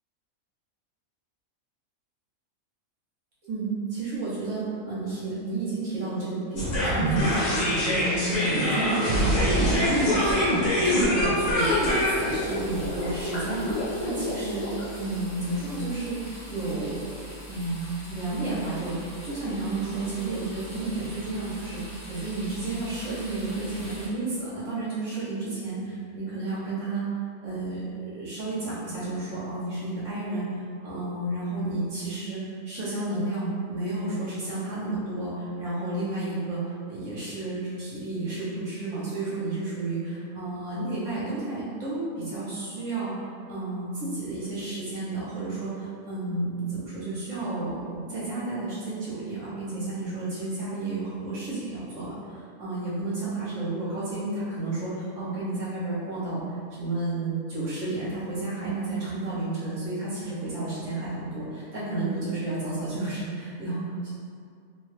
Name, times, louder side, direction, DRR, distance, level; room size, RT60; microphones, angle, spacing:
voice 1, 3.5-14.7 14.9-16.2 16.5-17.0 17.5-27.1 27.4-30.5 30.8-56.4 56.8-64.1, right 2 dB, 65° right, -9 dB, 1.0 m, -31 dB
sound 1, 6.6-13.7, equal, 85° left, 1.5 m, -24 dB
Gurgling, 7.2-15.5, left 2 dB, 65° left, 1.2 m, -33 dB
sound 2, 11.6-24.1, equal, 15° left, 0.8 m, -43 dB
3.0 x 2.2 x 3.1 m, 2.3 s
omnidirectional pair, 1.5 m